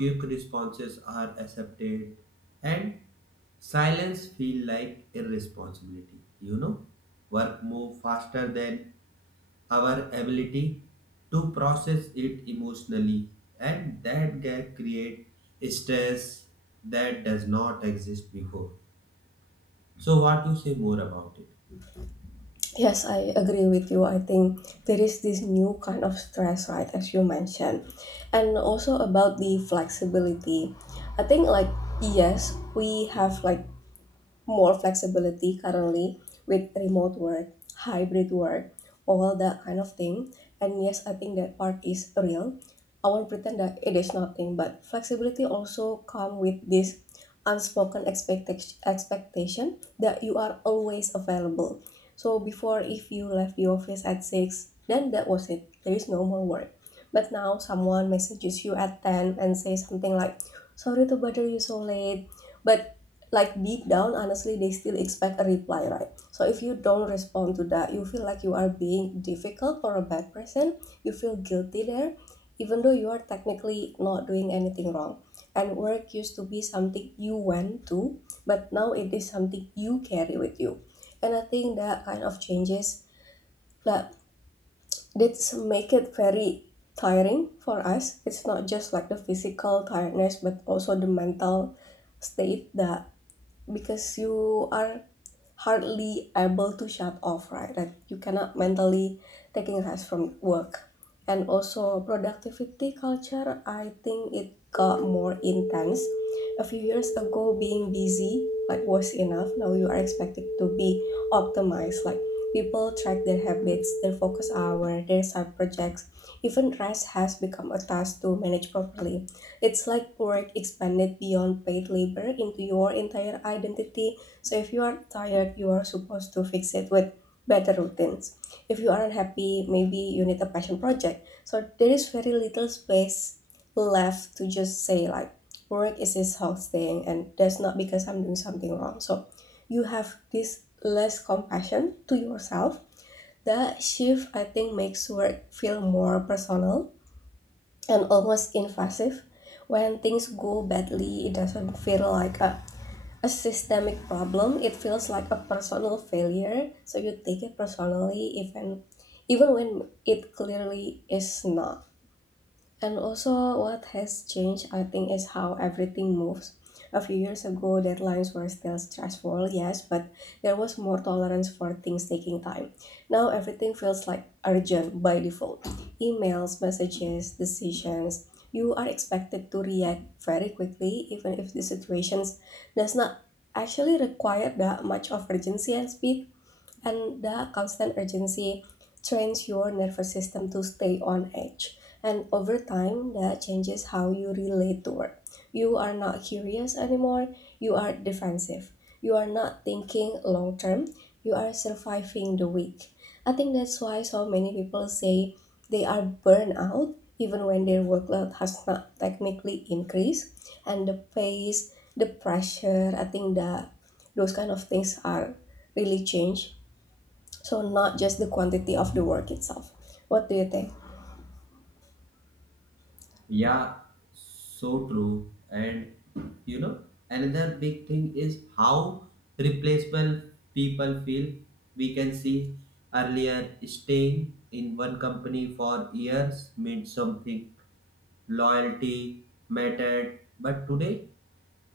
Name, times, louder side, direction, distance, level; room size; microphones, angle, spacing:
voice 1, 0.0-2.1 2.6-3.0 3.6-6.0 6.4-6.8 7.3-8.8 9.7-10.8 11.3-13.2 13.6-15.2 15.6-16.4 16.8-18.7 20.0-21.3 223.3-223.8 224.5-225.9 226.1-226.8 227.1-229.0 229.4-231.4 231.8-232.5 232.9-237.4 238.3-239.2 239.5-241.0, right 1 dB, 55° right, 1.4 m, -28 dB
voice 2, 21.7-22.1 22.6-33.8 34.5-36.1 36.5-37.5 37.8-38.7 39.1-40.3 40.6-42.5 43.0-51.8 52.2-54.6 54.9-56.7 57.1-62.9 63.3-66.1 66.3-70.8 71.0-72.1 72.6-75.2 75.5-78.1 78.5-80.8 81.0-82.9 83.9-84.1 84.9-86.6 87.0-92.0 92.4-93.0 93.7-95.0 95.6-100.8 101.3-104.5 104.7-108.4 108.7-112.2 112.5-127.1 127.5-128.2 128.5-133.3 133.8-135.3 135.7-140.6 140.8-142.8 143.0-146.9 147.9-158.8 159.1-161.8 162.8-166.5 166.7-178.2 178.5-180.0 180.3-183.1 183.5-186.2 186.8-188.6 189.0-198.6 199.0-202.7 203.0-205.3 205.7-206.9 207.2-211.6 212.0-213.7 214.2-215.4 215.8-216.5 217.4-221.2, left 1 dB, 20° left, 0.5 m, -27 dB
sound 1, 104.8-114.8, equal, 65° left, 0.7 m, -30 dB
6.6 x 5.0 x 5.0 m
head